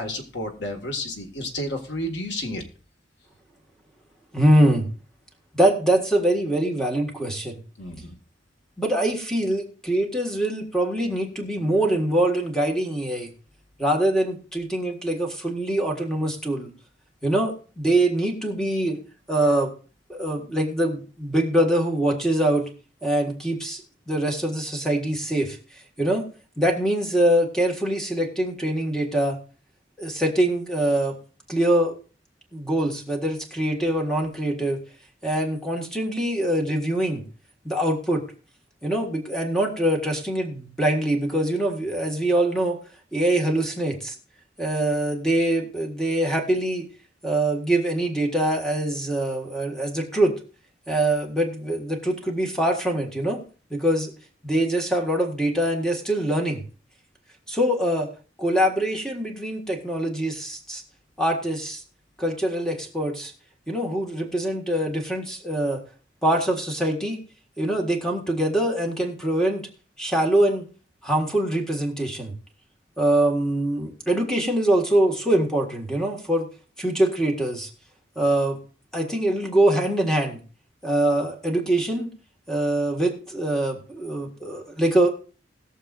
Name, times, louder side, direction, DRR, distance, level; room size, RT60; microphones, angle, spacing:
voice 1, 0.0-2.6 7.8-8.1, left 1 dB, 70° left, 3 dB, 1.8 m, -31 dB
voice 2, 4.3-4.9 5.5-7.6 8.8-13.3 13.8-16.7 17.2-19.0 19.3-19.7 20.1-22.7 23.0-23.8 24.1-25.6 26.0-26.2 26.6-29.4 30.0-31.2 31.5-31.9 32.5-34.8 35.2-37.2 37.6-38.2 38.8-42.8 43.1-44.1 44.6-46.8 47.2-50.3 50.9-53.4 53.7-54.1 54.4-56.6 57.5-58.1 58.4-60.8 61.2-61.8 62.2-63.3 63.7-65.8 66.2-67.2 67.6-69.7 70.0-70.6 71.0-72.3 73.0-76.5 76.8-77.7 78.1-78.6 78.9-80.4 80.8-82.1 82.5-85.1, right 1 dB, 5° left, 2 dB, 1.7 m, -23 dB
20.5 x 6.8 x 2.5 m, 0.38 s
head